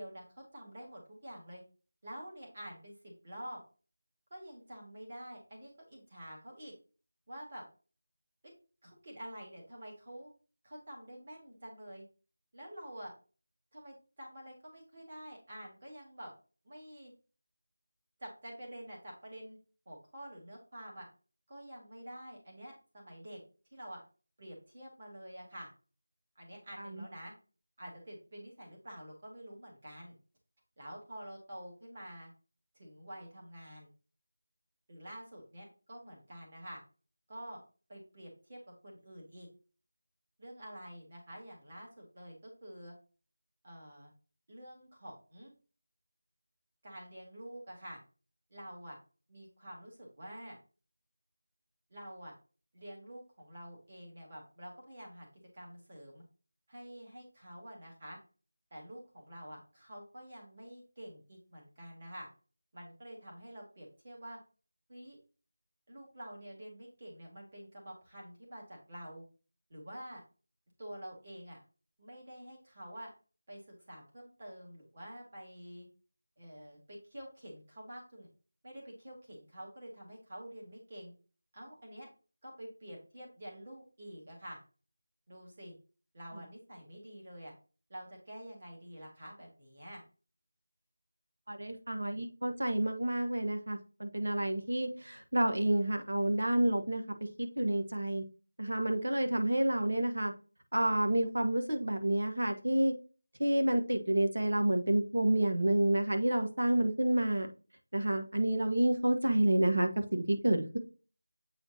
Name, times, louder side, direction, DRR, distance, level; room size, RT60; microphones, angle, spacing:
voice 1, 0.0-1.6 2.0-3.6 4.3-6.7 7.3-7.6 8.4-8.5 8.8-10.3 10.6-12.0 12.5-13.1 13.7-16.3 16.6-17.1 18.2-19.6 19.9-21.1 21.5-23.4 23.7-24.0 24.4-25.7 26.4-27.3 27.8-30.1 30.8-32.3 32.7-33.9 34.9-36.8 37.3-37.6 37.9-39.5 40.4-42.9 43.6-44.1 44.5-45.5 46.8-48.0 48.5-49.0 49.3-50.6 51.9-52.3 52.7-55.3 55.5-56.2 56.7-58.2 58.7-62.3 62.7-64.4 64.9-65.2 65.9-69.2 69.7-70.2 70.8-71.6 72.0-73.1 73.5-75.9 76.4-78.3 78.6-81.1 81.5-82.1 82.4-84.6 85.3-85.7 86.1-87.5 87.9-90.0, right 1 dB, 25° right, -2 dB, 2.2 m, -48 dB
voice 2, 91.5-97.0 97.4-98.2 98.6-100.3 100.7-102.9 103.4-107.5 107.9-110.8, right 1 dB, 85° right, 6 dB, 1.2 m, -29 dB
7.9 x 4.3 x 2.8 m, 0.35 s
figure-of-eight pair, 180°, 0 cm